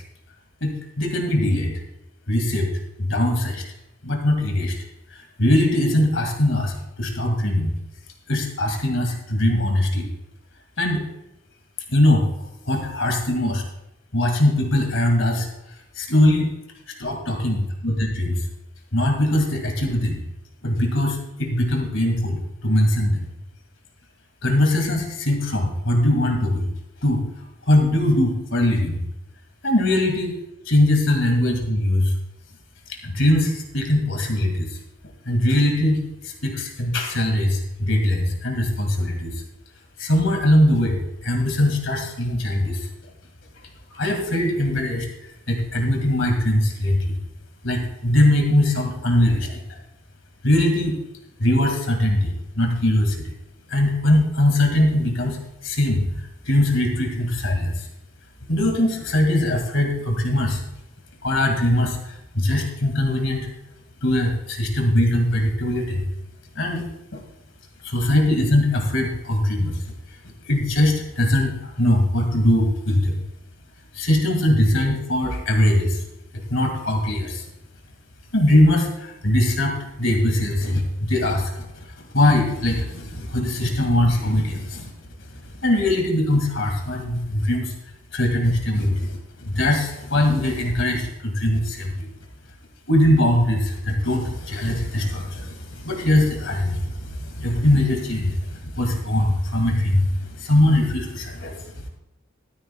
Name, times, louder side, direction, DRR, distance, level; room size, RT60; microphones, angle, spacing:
voice 1, 0.6-1.7 2.3-2.7 3.0-3.6 4.0-4.8 5.1-7.7 8.3-10.1 10.8-11.0 11.9-12.3 12.7-13.6 14.1-16.5 17.0-18.5 18.9-20.2 20.6-23.3 24.4-26.7 27.0-29.0 29.6-30.4 30.7-32.1 32.9-34.8 35.3-39.4 40.0-42.9 43.9-47.2 47.6-49.8 50.4-51.0 51.4-53.3 53.7-57.9 58.5-60.6 61.2-63.5 64.0-66.0 66.6-66.9 67.1-67.2 67.8-70.2 70.5-73.2 73.9-76.0 76.5-77.5 78.3-81.9 82.1-84.9 85.2-87.7 88.1-92.1 92.9-101.9, left 1 dB, 60° left, 3 dB, 2.2 m, -21 dB
14.5 x 13.5 x 2.3 m, 0.90 s
head